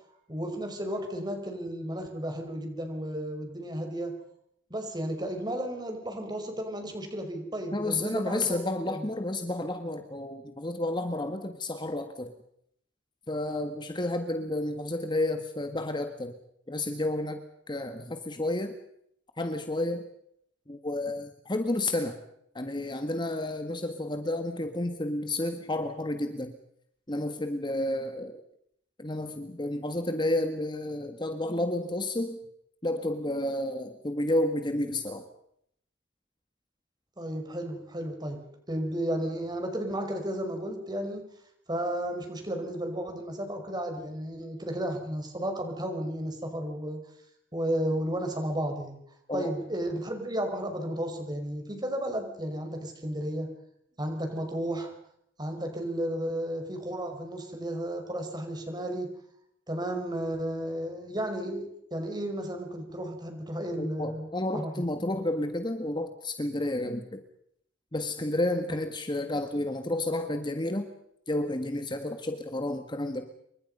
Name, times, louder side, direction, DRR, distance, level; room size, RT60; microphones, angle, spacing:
voice 1, 0.3-4.1 4.7-9.1 37.2-38.4 38.7-41.2 41.7-47.0 47.5-49.0 49.3-53.5 54.0-54.9 55.4-59.1 59.7-64.3 64.5-64.8, right 1 dB, 20° right, 5 dB, 5.4 m, -33 dB
voice 2, 7.7-12.3 13.3-16.3 16.7-18.7 19.4-20.1 20.7-22.2 22.5-26.5 27.1-28.4 29.0-32.4 32.8-35.2 49.3-49.5 63.8-67.2 67.9-70.9 71.3-73.2, left 1 dB, 25° left, 7 dB, 1.7 m, -31 dB
28.5 x 25.0 x 5.5 m, 0.73 s
head